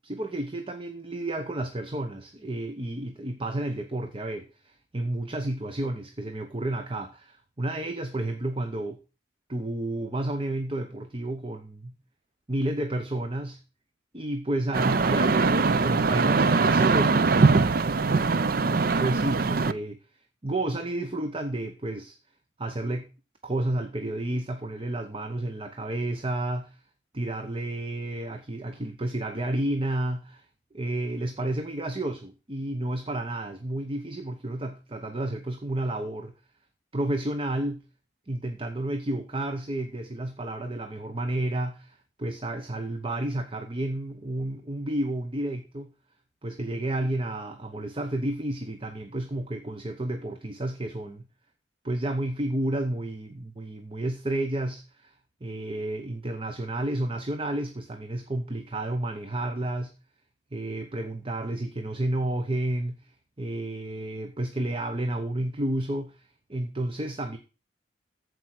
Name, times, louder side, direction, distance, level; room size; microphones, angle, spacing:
voice 1, 0.1-9.0 9.5-12.0 12.5-13.6 14.1-17.3 18.0-20.0 20.4-22.2 22.6-23.1 23.4-26.8 27.1-30.4 30.7-36.3 36.9-37.8 38.3-45.9 46.4-51.3 51.8-55.1 55.4-59.9 60.5-63.0 63.4-67.4, right 1 dB, 30° right, 0.8 m, -31 dB
sound 1, 14.7-19.7, right 4 dB, 50° right, 0.5 m, -22 dB
14.5 x 4.8 x 5.9 m
head